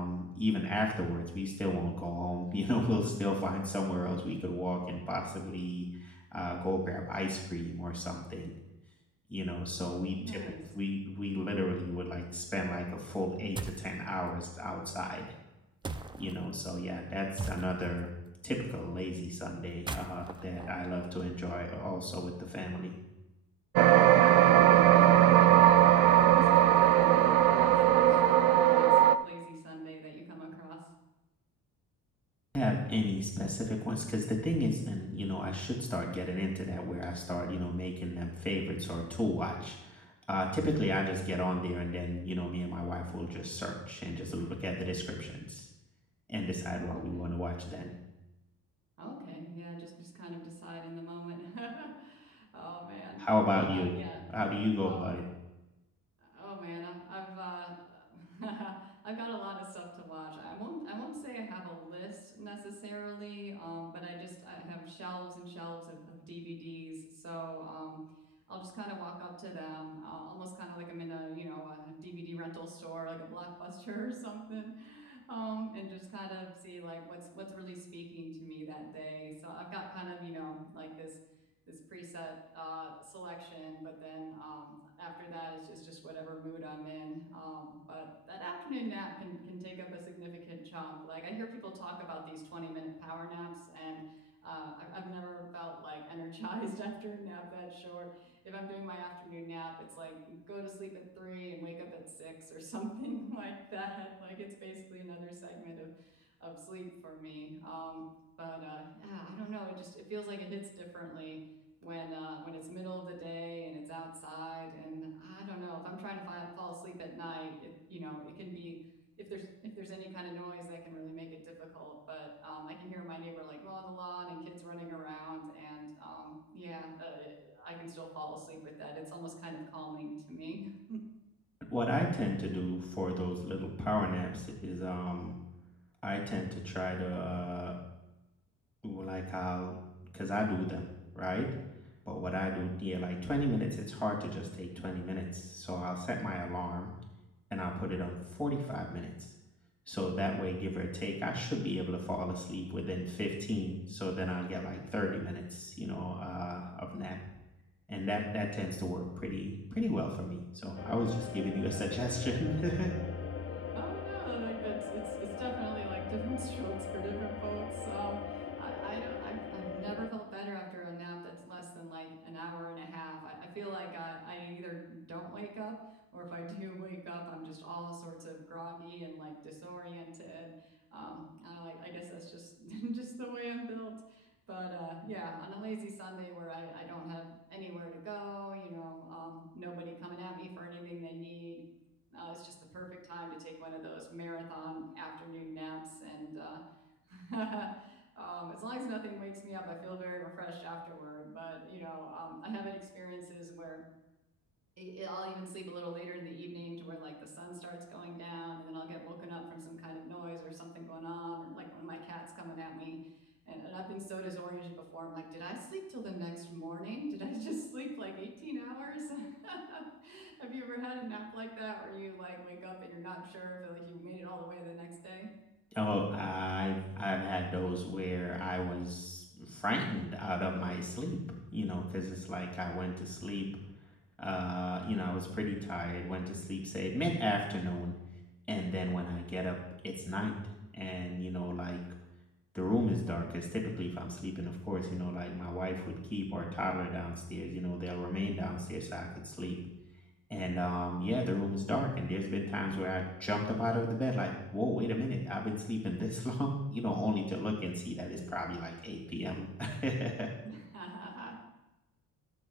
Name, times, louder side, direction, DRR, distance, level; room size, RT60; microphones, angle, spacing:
voice 1, 0.0-8.5 9.3-10.4 10.7-15.3 16.2-18.1 18.4-22.9 32.5-45.7 46.3-47.9 53.2-53.9 54.3-55.2 131.7-135.3 136.0-137.7 138.8-139.8 140.1-140.9 141.1-141.5 142.1-146.9 147.5-149.3 149.9-157.2 157.9-162.9 225.8-233.5 234.2-237.9 238.5-239.6 239.8-241.8 242.5-249.6 250.3-260.3, left 1 dB, 5° left, -2 dB, 2.7 m, -35 dB
voice 2, 10.2-10.6 24.1-30.8 46.7-47.3 49.0-53.2 53.5-54.2 54.8-55.2 56.2-68.0 68.5-81.1 81.7-108.0 108.4-111.4 111.8-118.7 119.2-131.0 163.5-191.6 192.1-196.6 197.1-203.8 204.8-225.3 260.4-261.4, right 1 dB, 45° right, 1 dB, 2.3 m, -44 dB
sound 1, 13.5-13.9 15.8-16.4 17.4-18.0 19.7-21.6, right 3 dB, 15° right, 0.5 m, -40 dB
sound 2, 23.8-29.2, right 13 dB, 90° right, 0.6 m, -21 dB
sound 3, 160.8-170.1, left 7 dB, 35° left, 0.8 m, -40 dB
19.0 x 7.2 x 2.4 m, 0.97 s
cardioid pair, 95°, 36 cm